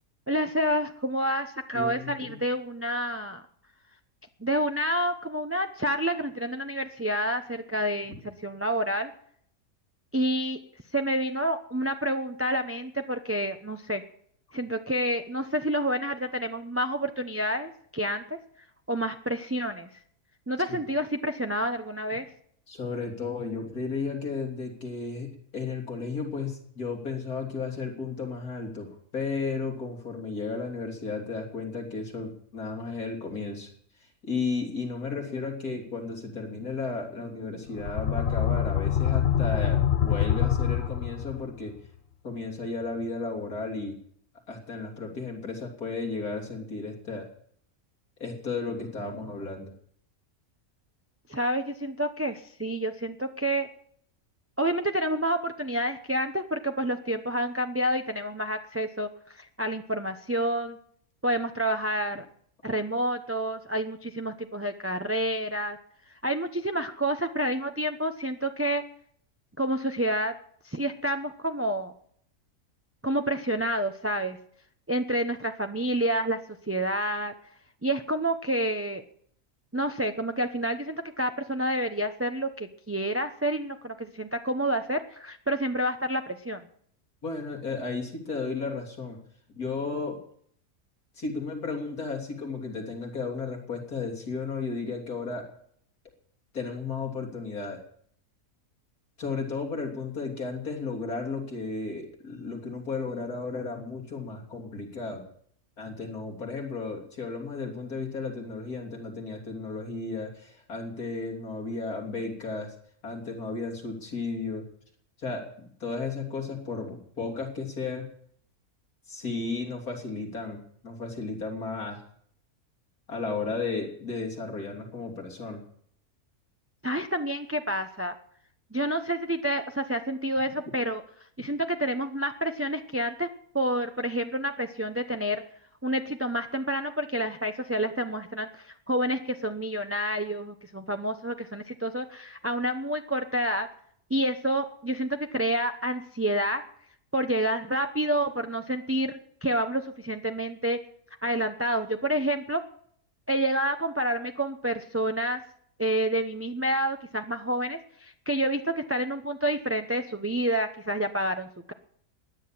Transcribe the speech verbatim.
Hola Sebas, ¿cómo vas? Acabo de Bien, salir bien. de una, de una, como una charla que nos dieron en la universidad acerca de inserción laboral y se me vino una pregunta a la mente porque, no sé, siento que, no sé si los jóvenes ahorita tenemos más oportunidades que antes o más presiones. ¿No te has Sí. sentido así presionado en alguna vez? Sobre todo, yo creía que desde que en el colegio, pues yo pensaba que iba a ser el punto más alto, pero conforme llega a la universidad te das cuenta que eso nada más es el comienzo. Y, y no me refiero a que cuando se termine la, la universidad va a acabar, a veces hasta vuelve a ser el comienzo porque comienza ya la vida laboral y hasta en las propias empresas puede llegar a sentir esta, esto de lo que estábamos hablando. Sabes, yo siento que sí, yo siento que obviamente tenemos más oportunidades que antes porque pues los tiempos han cambiado y tenemos más acceso a la información, podemos trabajar remotos, hay muchísimos tipos de carreras, hay muchísimas cosas, pero al mismo tiempo siento que como sociedad sí estamos como como presionados, ¿sabes? Entre nuestras familias, la sociedad, y es como que, no sé, como que al final yo siento que cada persona debería hacer lo que quiera hacer y no, con lo que se sienta cómodo hacer, pero siempre va a estar la presión. Bueno, eh, ahí sí te doy la razón. Yo, si tú me preguntas así como que te tenga que dar una respuesta de sí o no, yo diría que ahora tenemos más oportunidades. Sobre todo por el punto de que antes lograr lo que, lo que uno puede lograr ahora era mucho más complicado. Antes no, por ejemplo, si hablamos desde el punto de vista de la tecnología, antes no tenía tecnología, antes no había becas, antes no había subsidios. O sea, todas esas cosas, por pocas que sean, sí nos facilitan, nos facilitan más a la hora de, de desarrollarnos como personas. ¿Sabes también qué pasa? Yo no sé si a ti te, o sea, se ha sentido eso, pero yo siento que tenemos más presiones que antes por, por ejemplo, una presión de tener un éxito más temprano porque las redes sociales te muestran jóvenes que son millonarios, o que son famosos, o que son exitosos a una muy corta edad. Y eso yo siento que crea ansiedad por llegar rápido o por no sentir que vamos lo suficientemente adelantados. Yo, por ejemplo, he llegado a compararme con personas eh, de mi misma edad o quizás más jóvenes que yo he visto que están en un punto diferente de su vida, quizás ya pagaron su casa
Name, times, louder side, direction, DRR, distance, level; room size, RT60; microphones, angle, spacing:
voice 1, 0.3-3.4 4.4-9.1 10.1-10.6 10.9-14.0 14.5-18.4 18.9-19.9 20.5-22.3 51.3-53.7 54.6-60.8 61.2-62.3 62.6-65.8 66.2-68.8 69.6-70.3 70.6-71.9 73.0-74.4 74.9-76.4 76.7-77.3 77.8-79.0 79.7-86.6 126.8-128.1 128.7-131.0 131.4-133.3 133.5-135.4 135.8-143.7 144.1-146.6 147.1-150.8 151.2-152.6 153.3-155.4 155.8-161.7, right 1 dB, 15° right, 6 dB, 0.6 m, -28 dB
voice 2, 1.7-2.4 22.7-33.7 34.0-41.7 42.2-44.0 44.5-47.3 48.2-49.7 87.2-89.2 89.6-90.2 91.2-95.5 96.5-97.8 99.2-105.2 105.8-112.7 113.0-114.6 115.2-118.1 119.1-122.0 123.1-125.6, left 4 dB, 85° left, 0 dB, 3.8 m, -34 dB
sound 1, 37.7-41.5, left 9 dB, 50° left, 1.0 m, -25 dB
17.0 x 10.5 x 7.6 m, 0.63 s
omnidirectional pair, 1.6 m